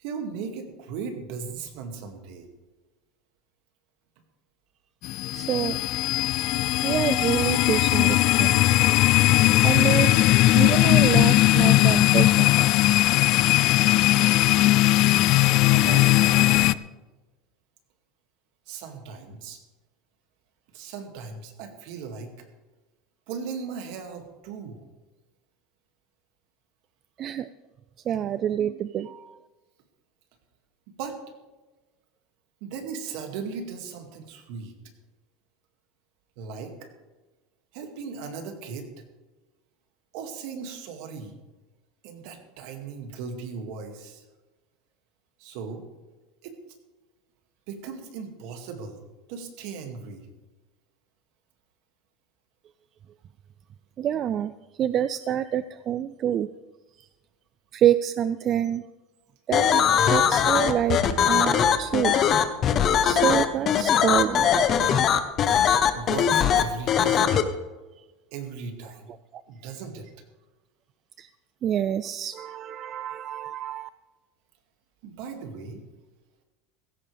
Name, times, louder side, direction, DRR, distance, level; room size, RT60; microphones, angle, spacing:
voice 1, 0.0-2.5 14.5-14.8 15.7-16.8 18.7-19.6 20.7-22.3 23.3-24.8 31.0-31.2 32.6-34.7 36.4-36.9 37.7-38.9 40.1-41.4 42.0-44.2 45.4-45.8 46.4-46.5 47.7-49.0 49.3-50.3 65.4-67.3 68.3-69.1 69.5-70.1 75.0-75.8, right 5 dB, 65° right, 5 dB, 2.3 m, -37 dB
sound 1, 5.0-16.7, left 17 dB, 50° left, 0.3 m, -19 dB
voice 2, 5.3-5.8 6.8-8.6 9.6-10.2 10.6-13.0 13.8-13.9 27.2-27.5 28.1-29.3 54.0-54.5 54.8-56.5 57.7-58.8 59.5-61.0 61.3-62.2 63.0-64.5 71.2-71.3 71.6-73.9, right 10 dB, 35° right, 14 dB, 0.3 m, -27 dB
sound 2, 59.5-67.4, left 8 dB, 35° left, 0.9 m, -20 dB
16.0 x 14.5 x 3.4 m, 1.2 s
supercardioid pair, 150°, 0 cm